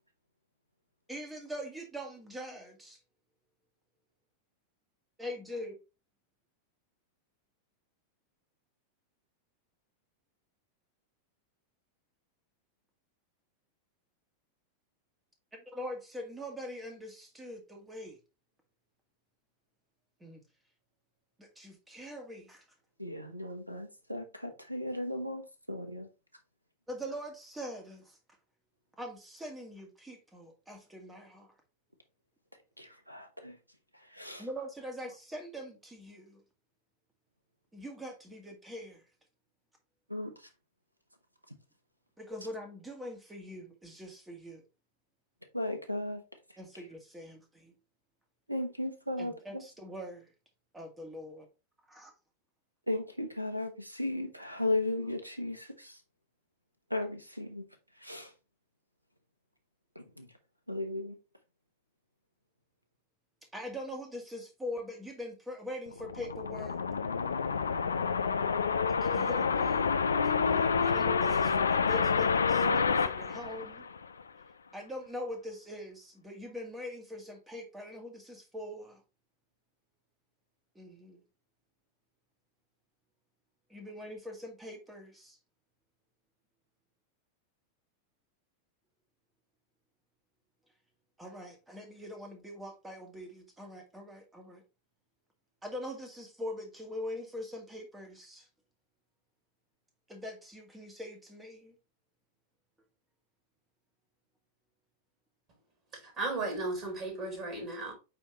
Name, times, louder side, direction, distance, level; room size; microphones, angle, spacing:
voice 1, 1.1-3.0 5.2-5.8 15.7-18.2 20.2-20.4 21.4-22.6 26.9-28.2 29.0-31.5 34.4-36.4 37.7-39.0 42.2-44.6 46.6-47.8 49.2-50.3 50.7-51.5 51.9-52.1 63.5-66.8 69.0-69.9 70.2-73.9 74.7-79.0 80.8-81.2 83.7-85.4 91.2-94.6 95.6-98.5 100.1-101.7, left 1 dB, 10° right, 1.9 m, -43 dB
voice 2, 23.0-26.1 32.8-33.6 34.1-34.4 40.1-40.3 45.5-46.2 48.5-49.6 52.9-56.0 56.9-57.7 58.0-58.3 59.9-60.3 60.7-61.1, left 1 dB, 85° right, 0.9 m, -36 dB
sound 1, 65.9-74.2, left 5 dB, 75° left, 0.5 m, -28 dB
voice 3, 106.0-107.9, right 2 dB, 30° right, 3.8 m, -35 dB
8.8 x 3.5 x 3.0 m
figure-of-eight pair, 90°, 0 cm